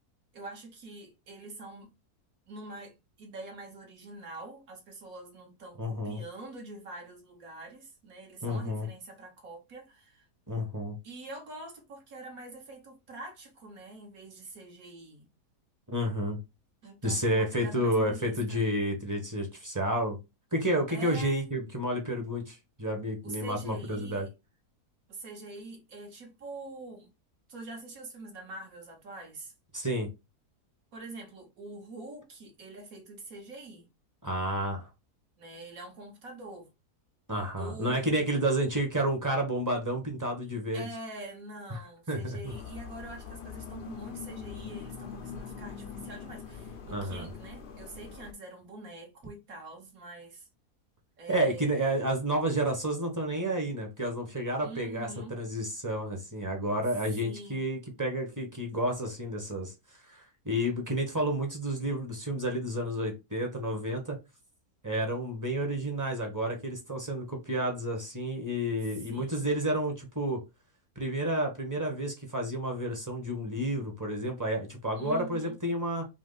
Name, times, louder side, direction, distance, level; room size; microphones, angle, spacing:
voice 1, 0.3-1.9 2.5-10.3 11.0-15.3 16.8-18.6 20.9-21.5 23.2-24.3 25.1-27.1 27.5-29.5 30.9-33.9 35.4-36.7 37.6-38.5 40.7-50.5 51.2-51.9 54.6-55.4 57.2-57.8 69.0-69.5 75.0-75.6, right 2 dB, 60° right, 1.6 m, -45 dB
voice 2, 5.8-6.2 8.4-8.9 10.5-11.0 15.9-16.4 17.0-20.2 20.5-24.3 29.7-30.1 34.2-34.9 37.3-40.9 42.1-42.5 46.9-47.3 51.3-59.7 60.1-64.2 64.8-70.4 71.0-76.1, right 1 dB, 15° right, 0.8 m, -30 dB
sound 1, 42.4-48.3, left 7 dB, 60° left, 0.5 m, -43 dB
3.4 x 3.1 x 3.9 m
omnidirectional pair, 1.7 m